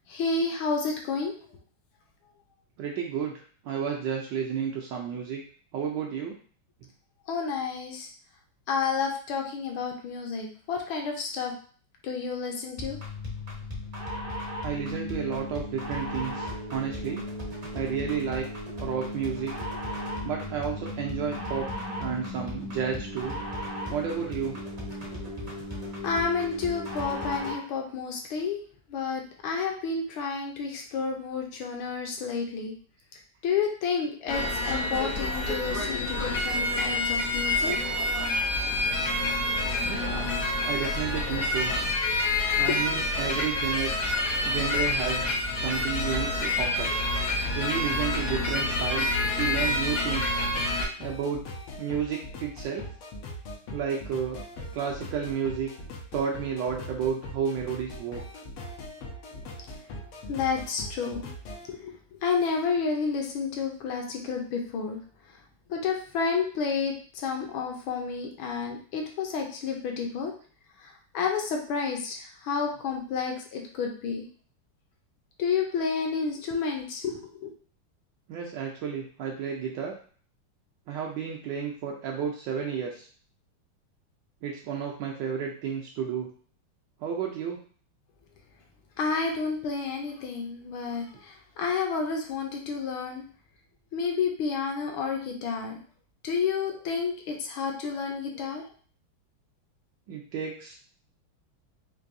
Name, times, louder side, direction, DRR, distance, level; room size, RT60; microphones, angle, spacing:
voice 1, 0.1-1.3 7.3-8.1 8.7-11.5 12.0-13.0 26.0-28.6 28.9-32.7 33.4-37.8 42.7-43.0 60.3-61.3 61.7-61.9 62.2-65.0 65.7-70.3 70.8-74.3 75.4-77.5 89.0-93.2 93.9-95.8 96.2-98.6, left 5 dB, 75° left, 2 dB, 1.4 m, -30 dB
voice 2, 2.8-3.3 3.6-5.4 5.7-6.3 14.6-17.2 17.7-18.5 18.8-19.6 20.2-21.7 22.0-23.4 23.9-24.6 39.8-40.3 40.6-41.7 42.5-43.9 44.4-46.9 47.5-50.4 51.0-51.4 51.8-52.9 53.7-54.4 54.7-55.7 56.1-58.2 78.3-79.9 80.9-83.1 84.4-86.3 87.0-87.6 100.1-100.7, right 7 dB, 75° right, -1 dB, 1.1 m, -32 dB
sound 1, 12.8-27.7, left 1 dB, 45° right, 0.6 m, -36 dB
sound 2, 34.3-50.8, left 2 dB, 60° left, 0.9 m, -27 dB
sound 3, 47.5-61.7, left 1 dB, 90° left, 1.7 m, -41 dB
4.6 x 2.6 x 2.6 m, 0.43 s
omnidirectional pair, 2.4 m